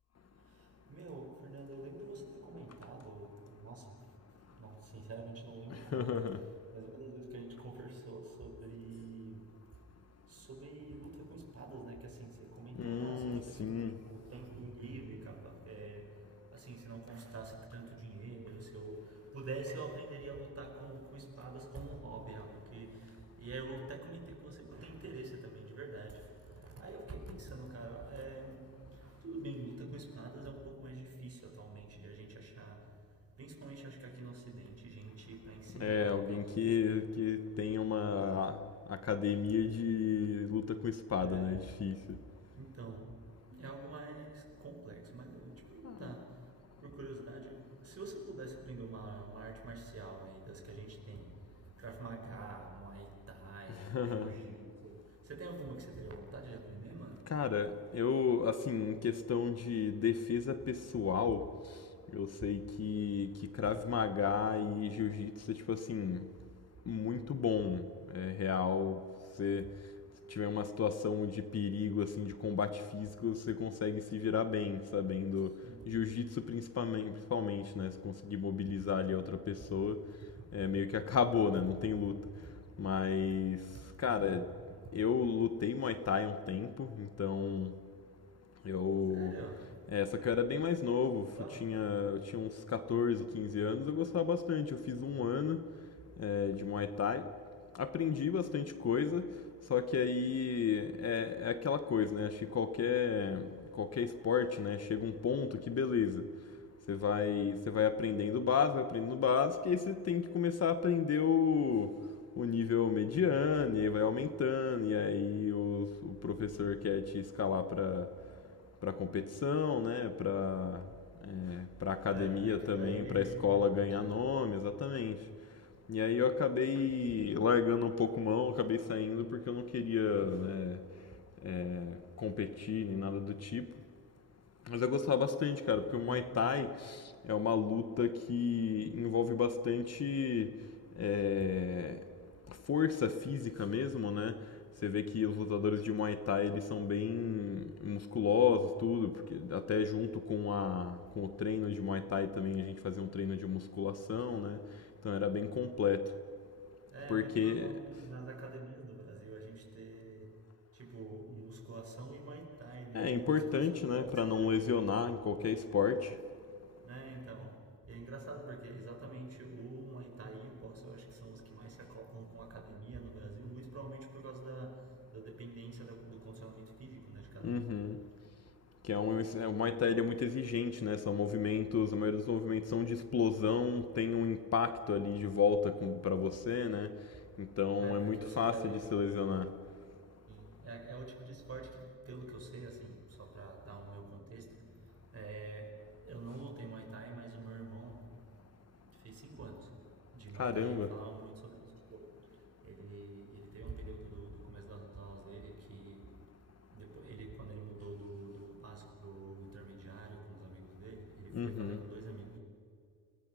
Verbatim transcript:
Meu, Fernando, eu lembro de você ter comentado, nossa, não, sinceramente não lembro, mas uma das vezes que a gente conversou sobre, sobre luta com espadas, né, que assim, você comentou, hum, nossa, sim. o tempo livre, é, assim, se não constasse tanto dinheiro, se eu pudesse eu aprenderia a lutar com, com espadas como um hobby, porque, e aí eu até comentei com você que eu tenho interesse também, de verdade. Aí eu fiquei pensando, cara, é, tudo bem, luta com espadas é um pouco mais difícil atualmente de a gente achar, principalmente acho que aqui no Ocidente, gente para ensinar. É, alguém que, que tem uma academia de luta com espada, é, né? É difícil. Então, é algo mais complexo, mas eu te perguntar, por curiosidade, se você pudesse aprender uma, uma arte marcial aí, das que a gente tem, Krav Maga, Muay Thai, você tem alguma que você teria vontade de aprender, mano? Cara, eu, assim, em questão de defesa pessoal, eu sei que, que Krav Maga e Jiu-Jitsu é, tipo assim, muito bom. É real, você se tiver uma situação de perigo, assim, de combate físico, você consegue se virar bem, sabendo. Jiu-Jitsu principalmente, principalmente, né? Se conseguir mobilizar ali a outra pessoa, é, meio que acabou, né? Não tem luta. Mas, cara... Eu lutei Muay Thai um tempo, então eu... É, só que eu era bem mais novo, eu tinha, eu tinha uns catorze, quinze anos, eu gostava bastante. Eu fiz um ano é, de Muay Thai, aprendi bastante coisa, só que aí é, é aquela coisa, né? Acho que qualquer, qualquer esporte, né? Chega um ponto que beleza, você vai, você vai aprendendo o básico, vai aprendendo o básico, e aí você tem que começar a aprender o... o nível mediano, e aí vai aumentando, e aí o, o professor quer te escalar para para competição, né, para é, para academia também, para a escola ganhar nome, exatamente. E aí eu acabei largando um pouco mão, acabei saindo porque eu não queria, né, é, competir nem nada do tipo. Mas eu gostava bastante, cara, porque o Muay Thai é uma luta que envolve bastante é, força física mesmo, né? Você vê que os lutadores de Muay Thai, eles são bem musculosos, tudo, porque até junto com, a, com o treino de Muay Thai também a gente fazia um treino de musculação, né? Então era bem completo. É, porque... nas academias do Brasil a gente tem, tipo, musculação e Muay Thai, né? É importante, né? Pra não lesionar em qualquer esporte. É, então. É engraçado porque exatamente o Muay Thai e o boxe eu acho que são os que mais se acoplam com a academia no Brasil, muito provavelmente por causa da, da dependência do, do condicionamento físico, né, de cada um. Uhum. Que é um, o Muay Thai é muito exigente, né? São movimentos, a maioria dos movimentos são de explosão, tem um impacto ali de volta para você, né? Então é, é muito fácil de se lesionar. É, é o tipo de esporte que, pelo que eu sei, assim, só para dar o meu contexto, é, eu não lutei Muay Thai, mas o meu irmão fez cinco anos de Muay Thai. Caramba! Falava muito sobre isso. Ele, ele teve um período do, do começo das aulas dele que, depois, ele, quando ele mudou do, do básico pro intermediário com os amigos dele, ele foi uhum. fazendo dois amigos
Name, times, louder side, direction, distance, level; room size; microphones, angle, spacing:
voice 1, 0.3-4.1 4.5-9.8 10.3-36.5 41.2-41.7 42.1-46.5 46.8-57.4 75.6-75.9 79.6-79.9 80.3-80.5 82.0-82.1 83.7-84.0 84.8-85.0 89.1-89.9 91.1-91.8 95.1-95.3 122.1-124.1 132.6-132.8 136.1-136.4 145.2-145.7 156.9-160.4 160.7-164.9 166.8-178.2 178.9-179.3 187.1-187.2 187.8-189.1 190.3-198.3 198.8-199.8 200.1-206.2 206.7-212.4, right 3 dB, 40° right, 5.1 m, -47 dB
voice 2, 5.7-6.4 12.8-13.9 35.8-38.6 38.9-42.0 45.8-46.0 53.8-54.3 57.3-61.4 62.1-63.3 63.6-66.2 66.9-67.8 68.1-69.0 69.4-69.7 70.3-75.6 75.9-80.0 80.5-82.2 82.8-83.6 84.0-84.4 84.9-87.7 88.6-89.3 89.9-91.3 91.6-95.6 96.2-97.2 97.8-99.3 99.7-103.5 103.7-106.2 106.9-111.9 112.4-118.1 118.8-120.8 121.2-125.2 125.9-130.8 131.4-133.6 134.7-140.5 141.0-142.0 142.7-144.3 144.8-154.6 155.0-156.0 157.1-157.7 162.9-166.1 177.4-178.0 178.8-186.9 187.4-189.5 200.4-200.9 211.3-211.8, left 7 dB, 45° left, 1.1 m, -33 dB
30.0 x 19.5 x 6.3 m
cardioid pair, 130°, 36 cm